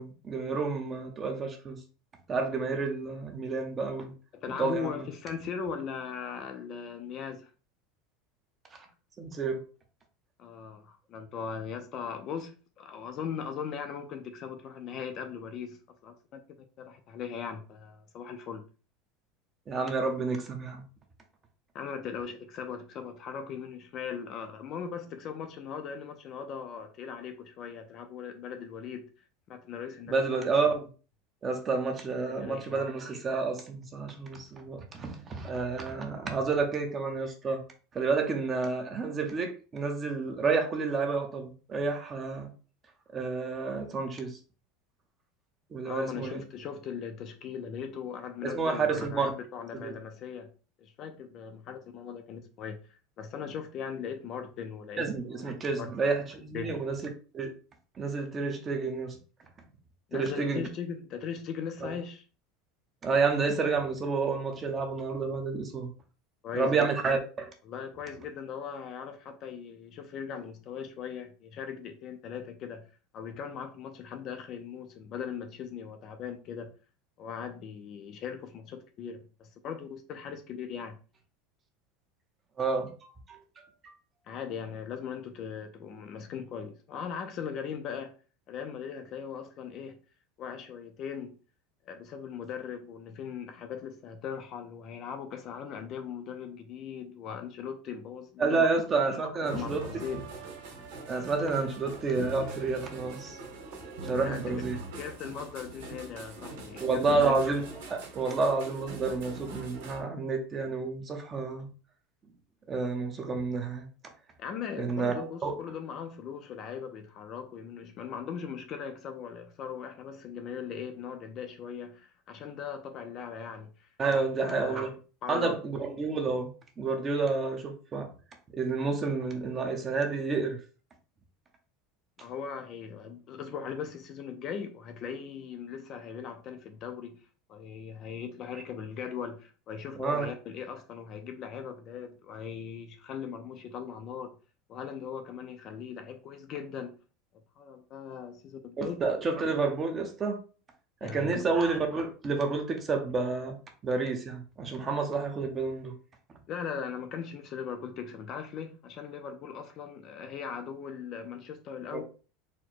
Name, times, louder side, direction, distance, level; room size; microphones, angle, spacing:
voice 1, 0.0-1.8 2.3-4.1 4.6-5.0 9.2-9.6 19.7-20.8 30.1-30.9 31.4-37.6 37.9-42.5 43.1-44.4 45.7-46.4 48.4-49.3 49.8-49.9 55.0-57.5 58.0-59.2 60.1-60.6 61.8-61.9 63.0-65.9 66.5-67.5 82.6-83.4 83.8-83.9 98.4-99.8 101.1-103.4 104.0-104.8 106.8-111.7 112.7-113.9 114.8-115.5 124.0-124.9 125.3-126.5 126.8-128.1 128.5-130.6 140.0-140.3 148.8-150.4 151.0-153.6 153.8-155.9 161.9-162.0, right 4 dB, 20° right, 0.7 m, -30 dB
voice 2, 4.3-7.5 10.4-16.4 16.8-18.6 21.7-29.1 29.5-30.2 32.3-32.8 45.8-50.5 50.8-55.1 55.3-55.9 56.5-56.8 60.1-62.2 66.4-66.9 67.7-72.9 73.1-76.7 77.2-81.0 84.3-88.1 88.5-90.0 90.4-91.3 91.9-98.7 99.1-100.3 104.2-107.3 114.4-123.9 124.1-124.8 125.2-125.6 132.2-137.2 137.5-144.3 144.7-146.9 147.6-149.0 149.4-149.6 151.0-151.4 156.5-162.0, left 7 dB, 35° left, 0.5 m, -39 dB
sound 1, 99.4-110.0, right 3 dB, 85° right, 1.7 m, -42 dB
4.3 x 2.1 x 4.4 m
supercardioid pair, 165°, 0 cm